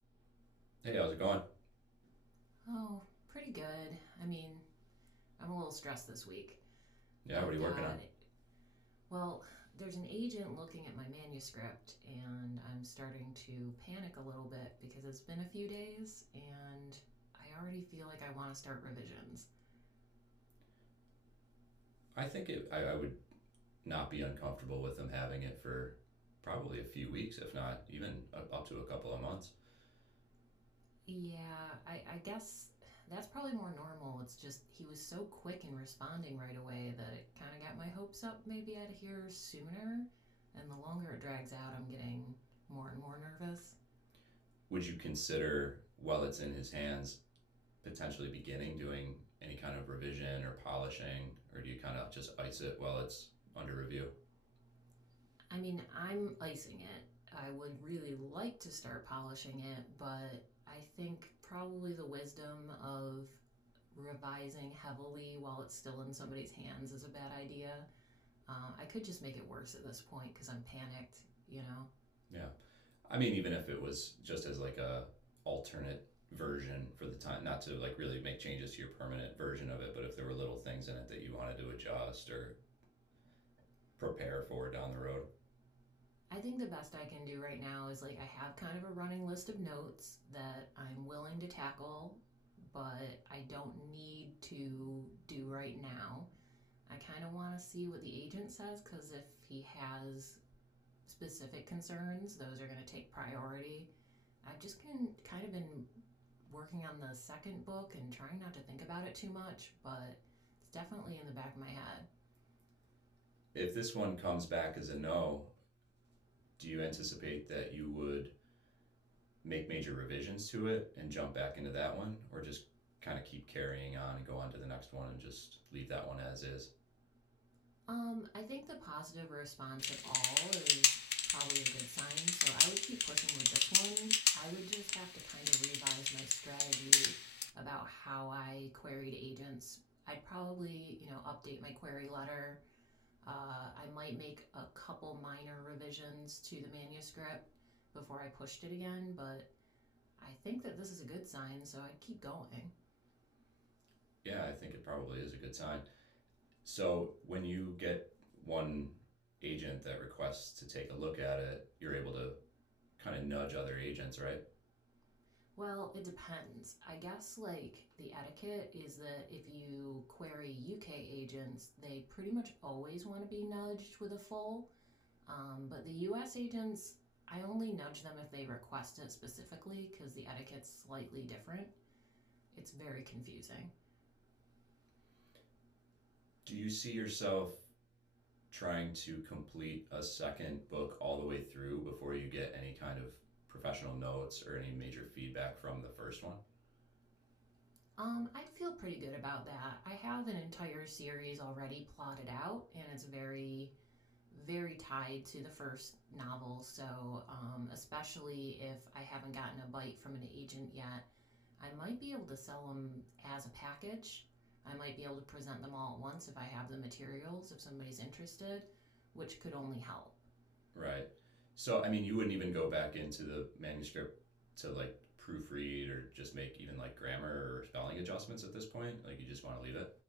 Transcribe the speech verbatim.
Hey, how's it going? Oh, pretty good. I mean, I'm a little stressed this week. Yeah, what are I've you working on? got, well, there's an agent looking at my manuscript, and I'm starting to panic a little bit because it's been a few days, and I already feel like I want to start revisions. I think it, I, I would not be uncomfortable with them having it for probably a few weeks, if not even up up to a couple of months. Yeah, I, I guess that's probably more normal. It's just he was so quick in responding right away that it kind of got my hopes up. Maybe I'd hear sooner, and the longer it drags out, I'm getting more and more nervous. Would you consider, while it's in his hands, potentially beginning doing any kind of revision or polishing, or do you kind of just ice it while it's under review? I mean, I'm icing it. I would really like to start polishing it, but I think probably the wisdom of revising heavily while it's still in somebody's hands is a bad idea. Uh, I could just make it worse at this point because I'm panicked, you know? Yeah. I mean, even if it was just as like a alternate version for the time, not to like really make changes to your permanent version of it, but if there were little things in it that you wanted to adjust or prepare for down the road. I think the best I can do right now is like I have kind of a running list of notes that I'm willing to tackle, but I don't need to do right now. I kind of want to see what the agent says because if he has specific concerns, those are going to take priority. I've just been kind of been working on the second book and trying not to think about it too much, but it's definitely in the back of my head. If this one comes back as a no, do you anticipate that you would make major revisions to it and jump back into that one, or just kind of keep carrying on and go on to the next one and just leave that one as is? Um, I think the positive response at all is probably a good sign, so I would keep pushing with this one. I would just have to kind of revise my strategy about how I queried agents. I'd probably, you know, update my query letter. Uh, I might make a couple minor revisions to the manuscript before I pushed it again, but I think that this is a good sign, so I'd keep going. Yeah, I think it probably is a good sign. So when you get one agent that requests to take a look at it, you're able to kind of nudge other agents, right? Well, it depends. I guess like the etiquette is that if you query U K agents, they pretty much always want to be nudged with a full. Um, but the U S agents, I only nudge them if they request it specifically because the etiquette's slightly different. It's very confusing. Do you see yourself trying to complete a second book all the way through before you get any kind of professional notes or any major feedback from the first one? Um, I feel pretty good about that. I have an entire series already plotted out, and it's very, very tied to the first novel. So, um, especially if I haven't gotten a bite from an agent yet, I might be able to sell them as a package. I might be able to present them all at once if I have the materials, if somebody's interested, which could only help. Right. So, I mean, you wouldn't even go back into the manuscript to like proofread or just make even like grammar or spelling adjustments at this point? Like you just want to leave it?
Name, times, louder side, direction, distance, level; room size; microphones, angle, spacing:
voice 1, 0.8-1.5 7.2-7.9 22.1-23.2 23.8-25.9 26.4-29.9 44.7-47.2 47.8-53.3 53.5-54.1 72.3-75.1 75.4-76.0 76.3-82.5 84.0-85.3 113.5-115.5 116.6-118.3 119.4-122.6 123.0-126.7 154.2-156.1 156.6-158.0 158.4-158.9 159.4-162.3 163.0-164.4 186.5-187.6 188.5-193.2 193.5-196.4 220.7-221.1 221.6-224.1 224.6-224.9 225.2-229.9, right 2 dB, 75° right, 1.0 m, -42 dB
voice 2, 2.7-3.0 3.3-4.6 5.4-6.4 7.3-7.9 9.1-11.7 12.0-17.0 17.4-19.4 31.1-40.1 40.5-42.3 42.7-43.7 55.5-57.0 57.3-60.4 60.7-63.3 64.0-67.8 68.5-71.0 71.5-71.9 86.3-92.2 92.7-96.2 96.9-99.2 99.5-100.3 101.2-103.8 104.4-105.8 106.5-110.1 110.7-112.0 127.9-131.0 131.3-137.1 137.5-139.8 140.1-142.5 143.3-147.4 147.9-149.4 150.2-152.7 165.6-174.6 175.3-176.9 177.3-181.7 182.7-183.7 198.0-203.7 204.3-211.0 211.6-214.2 214.6-218.6 219.1-220.0, right 1 dB, 20° right, 0.9 m, -47 dB
sound 1, 129.8-137.5, left 8 dB, 70° left, 0.4 m, -35 dB
3.1 x 2.4 x 2.7 m
cardioid pair, 65°, 18 cm